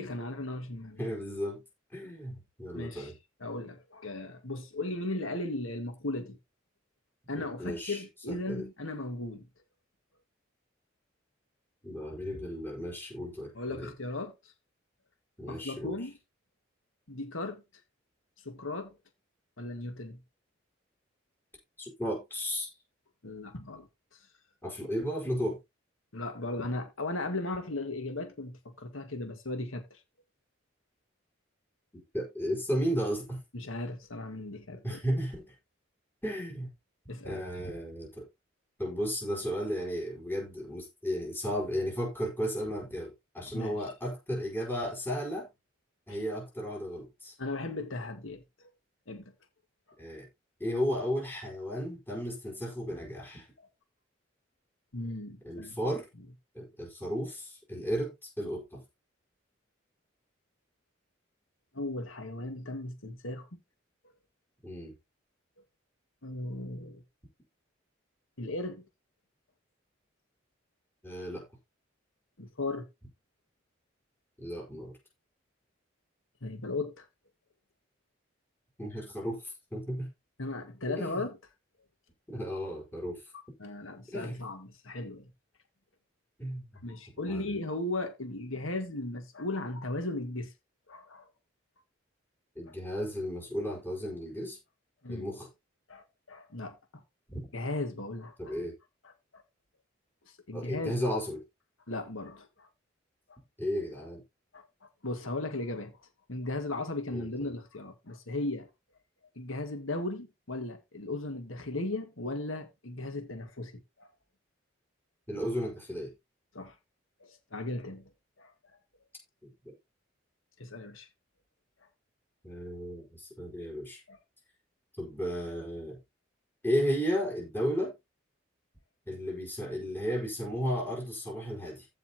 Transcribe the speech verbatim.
كان عارف ان هو مش المهم. بالظبط. يلا طيب ماشي اقول لك آه، بص قول لي مين اللي قال ال- المقولة دي. انا افكر ماشي اذا سهل. انا موجود. ده مين اللي ماشي قول طيب اقول لك مين؟ اختيارات: ماشي قول. افلاطون، ديكارت، سقراط، ولا نيوتن. سقراط. لا غلط. أفل... ايه بقى افلاطون. لا برضه انا او انا قبل ما اعرف الاجابات كنت فكرتها كده، بس هو ديكارت. لسه مين ده اصلا؟ مش عارف صراحة مين ديكارت. اسأل. آه... طب طب بص ده سؤال يعني بجد مست... يعني صعب يعني فكر كويس قبل ما تجاوب عشان هو ماشي اكتر اجابة سهلة هي اكتر واحدة غلط. انا بحب التحديات. ابدأ. آه... ايه هو اول حيوان تم استنساخه بنجاح؟ امم الفار، الخروف، القرد، القطة. اول حيوان تم استنساخه. مم. أوه. القرد. آه لا. الفار. لا برضه. يبقى القطة. الخروف. انا التلاتة غلط. اه خروف. آه لا السؤال صعب بس حلو يعني. ماشي قول لي عليك. هو الجهاز المسؤول عن توازن الجسم. الجهاز المسؤول عن توازن الجسم. مم. المخ. لا جهاز بقول طب لك. ايه؟ بص، آه، الجهاز. الجهاز العصبي. لا برضه. ايه يا جدعان؟ بص هقول لك الإجابات. الجهاز العصبي كان من قول ضمن طيب. الاختيارات، بس هي الجهاز الدوري ولا الأذن الداخلية ولا الجهاز التنفسي. الأذن الداخلية. صح. استعجلت انت. اسأل يا باشا. آه، السؤال ده يا باشا. طب آه، ايه هي الدولة اللي بيس... اللي هي بيسموها أرض الصباح الهادي؟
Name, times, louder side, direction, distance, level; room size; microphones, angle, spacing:
voice 1, 0.0-1.1 2.7-3.1 3.4-6.4 7.3-9.5 13.6-14.5 15.5-16.2 17.1-17.6 18.4-19.0 19.6-20.2 23.2-24.2 26.1-30.0 33.5-35.0 37.1-37.4 43.5-43.8 46.1-46.2 47.4-48.7 49.1-49.3 53.6-53.7 54.9-55.9 61.7-63.6 66.2-67.0 68.4-68.8 72.4-72.9 76.4-77.1 80.4-81.3 83.6-85.3 86.8-90.5 90.9-91.3 92.7-92.8 95.0-95.3 95.9-96.8 97.5-98.6 99.0-99.4 100.3-101.0 101.9-102.7 103.3-103.4 104.5-104.6 105.0-106.0 106.3-108.7 109.4-114.1 116.5-116.8 117.2-118.1 118.4-118.8 120.6-121.1 124.1-124.2, left 2 dB, 85° left, 1.8 m, -37 dB
voice 2, 1.0-1.6 1.9-3.1 7.4-8.0 8.3-8.6 11.8-13.9 15.4-15.9 21.8-22.7 24.6-25.6 32.1-33.4 34.8-35.5 36.2-36.7 37.2-38.3 38.8-45.5 46.1-47.3 50.0-50.3 50.6-53.5 55.4-56.0 56.5-58.8 64.6-64.9 71.0-71.4 74.4-75.0 78.8-80.1 81.0-81.2 82.3-83.2 84.1-84.4 86.4-86.8 87.3-87.5 92.5-94.6 95.1-95.5 97.3-97.5 98.4-98.7 100.5-101.4 103.6-104.2 107.1-107.5 115.3-116.1 119.4-119.7 122.4-124.0 125.0-126.0 126.6-127.9 129.1-131.9, equal, 10° left, 4.9 m, -34 dB
15.5 x 5.4 x 2.9 m
head